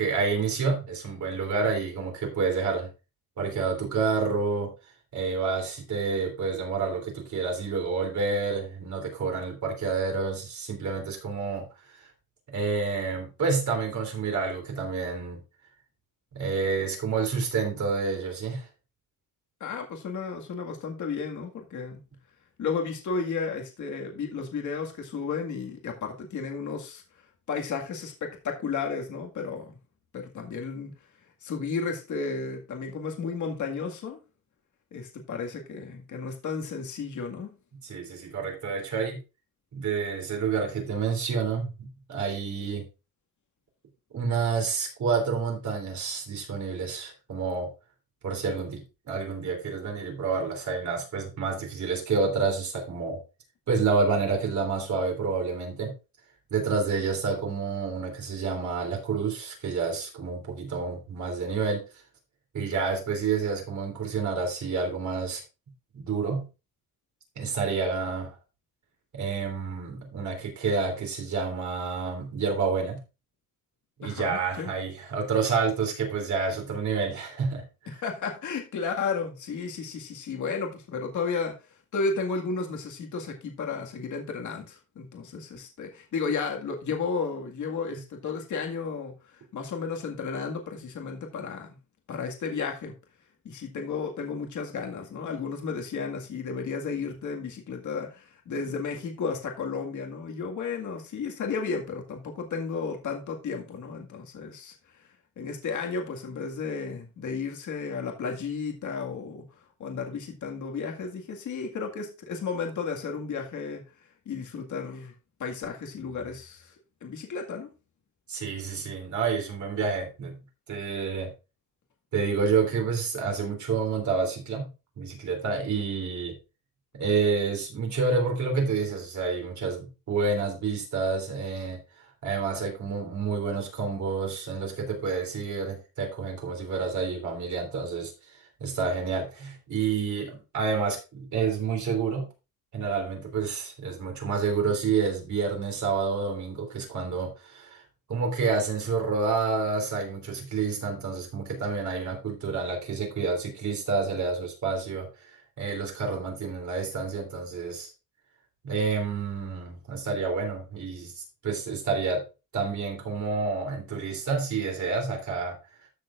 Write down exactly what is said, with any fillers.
Eh, Ahí inició, es un buen lugar, ahí como que puedes dejar parqueado tu carro, eh, vas y te puedes demorar lo que tú quieras y luego volver, no te cobran el parqueadero, es- simplemente es como, eh, pues también consumir algo que también eh, es como el sustento de ellos, ¿sí? Ah, pues suena, suena bastante bien, ¿no? Porque luego he visto ya este, vi- los videos que suben y, y aparte tienen unos paisajes espectaculares, ¿no? Pero, pero también subir, este, también como es muy montañoso, este, parece que, que no es tan sencillo, ¿no? Sí, sí, sí, correcto. De hecho, ahí, de ese lugar que te menciono, hay unas cuatro montañas disponibles, como por si algún día, algún día quieres venir y probarlas. Hay unas pues más difíciles que otras, está como pues la Balvanera, que es la más suave probablemente. Detrás de ella está como una que se llama La Cruz, que ya es como un poquito más de nivel. Y ya después si deseas como incursionar así algo más duro, estaría em, una que queda que se llama Hierbabuena. Y Ajá, ya sí. hay otros saltos que pues ya es otro nivel. Claro, sí, sí, sí, sí, sí. Bueno, pues, pero todavía, todavía tengo algunos mesecitos aquí para seguir entrenando. Entonces, este, digo, ya lo, llevo, llevo este, todo este año más o menos entrenando precisamente para, para este viaje. Y sí, tengo, tengo muchas ganas, ¿no? Algunos me decían así, deberías de irte en bicicleta desde México hasta Colombia, ¿no? Y yo, bueno, sí, estaría bien, pero tampoco tengo tanto tiempo, ¿no? Entonces en este año, pues en vez de, de irse a la playita o, o andar visitando viajes, dije, sí, creo que es, es momento de hacer un viaje y disfrutar paisajes y lugares en bicicleta, ¿no? Sí, sí, sí, no, y es un buen viaje. Te, te digo yo que pues hace mucho montaba cicla, bicicleta y es muy chévere porque lo que tú dices, o sea, hay muchas buenas vistas, eh, además hay como muy buenos combos en los que te puedes ir, te acogen como si fueras ahí familia, entonces está genial. Y además es muy seguro. Generalmente pues es mucho más seguro si es viernes, sábado o domingo, que es cuando como que hacen sus rodadas, hay muchos ciclistas, entonces como que también hay una cultura en la que se cuida al ciclista, se le da su espacio, eh, los carros mantienen la distancia, entonces em, estaría bueno y pues estaría también como en turistas, si deseas, acá.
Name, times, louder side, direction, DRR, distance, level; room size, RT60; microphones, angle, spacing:
voice 1, 0.0-2.9 3.4-4.7 5.1-11.6 12.0-12.1 12.5-15.4 16.3-18.6 37.8-39.2 39.7-42.8 44.1-47.7 48.2-48.8 49.1-53.2 53.7-55.9 56.5-61.8 62.5-65.4 65.9-66.5 67.3-68.3 69.1-73.0 74.0-77.6 118.3-120.4 120.7-121.3 122.1-124.7 125.0-126.3 126.9-131.8 132.2-138.1 138.6-142.3 142.7-147.8 148.1-155.1 155.6-157.9 158.6-162.2 162.5-165.5, right 5 dB, 55° right, 1 dB, 3.3 m, -29 dB
voice 2, 19.6-22.0 22.6-27.0 27.5-29.8 30.1-30.9 31.4-34.2 34.9-37.6 74.0-74.7 77.9-81.6 81.9-91.7 92.1-92.9 93.4-105.1 105.4-109.4 109.8-113.8 114.3-115.1 115.4-116.8 117.0-117.7, left 5 dB, 55° left, 2 dB, 2.0 m, -33 dB
13.5 x 6.9 x 2.5 m, 0.29 s
cardioid pair, 170°, 35 cm